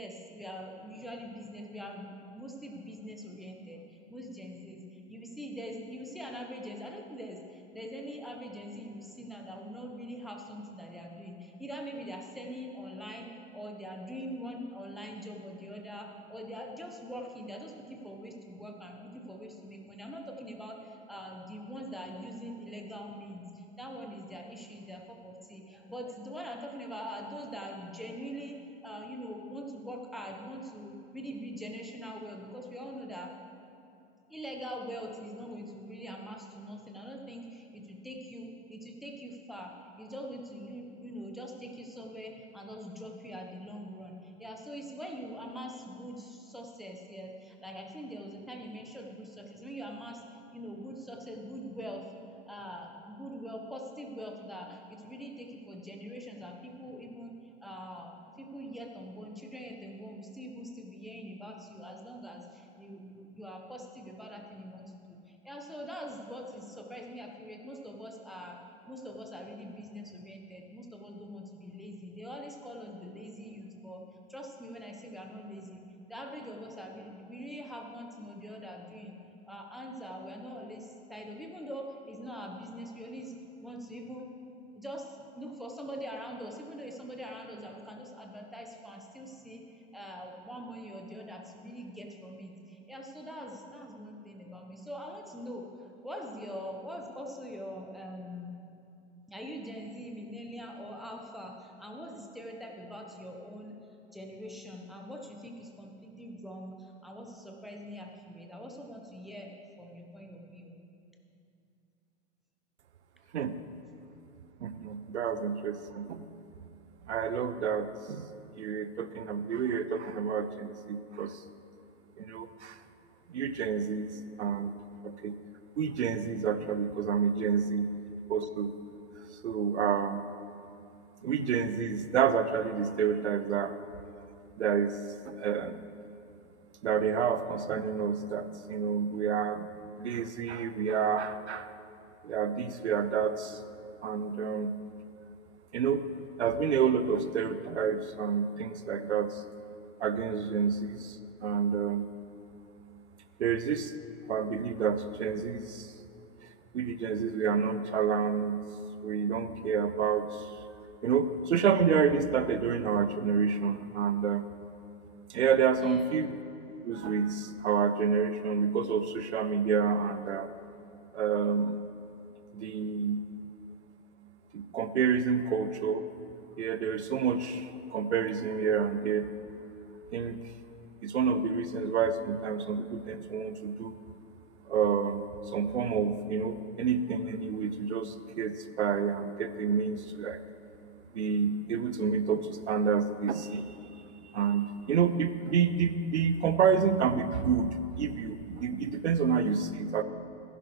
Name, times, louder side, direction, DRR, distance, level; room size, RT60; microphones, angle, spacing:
voice 1, 0.0-33.3 34.3-52.1 52.5-68.6 68.9-74.0 74.3-75.8 76.1-79.2 79.5-83.3 83.6-84.3 84.8-98.5 99.3-103.8 104.1-109.5 109.8-110.8 165.8-166.1, equal, ahead, 0 dB, 1.2 m, -43 dB
voice 2, 114.6-116.2 117.0-118.3 118.6-121.4 122.2-122.8 123.3-124.7 125.0-125.4 125.8-127.9 128.3-128.8 129.4-130.2 131.2-133.7 134.6-135.0 135.2-135.8 136.8-139.7 140.0-141.7 142.2-143.6 144.0-144.8 145.7-146.0 146.4-149.4 150.0-152.1 153.4-153.9 154.3-155.9 156.4-156.5 156.7-158.6 159.0-160.6 161.0-164.4 165.3-166.3 166.8-170.5 171.1-171.8 172.5-173.2 174.5-176.0 176.6-179.3 180.1-180.5 181.0-183.9 184.7-190.4 191.1-193.8 194.3-200.0, right 6 dB, 70° right, 12 dB, 0.7 m, -29 dB
15.5 x 10.5 x 3.3 m, 2.6 s
figure-of-eight pair, 100°, 35 cm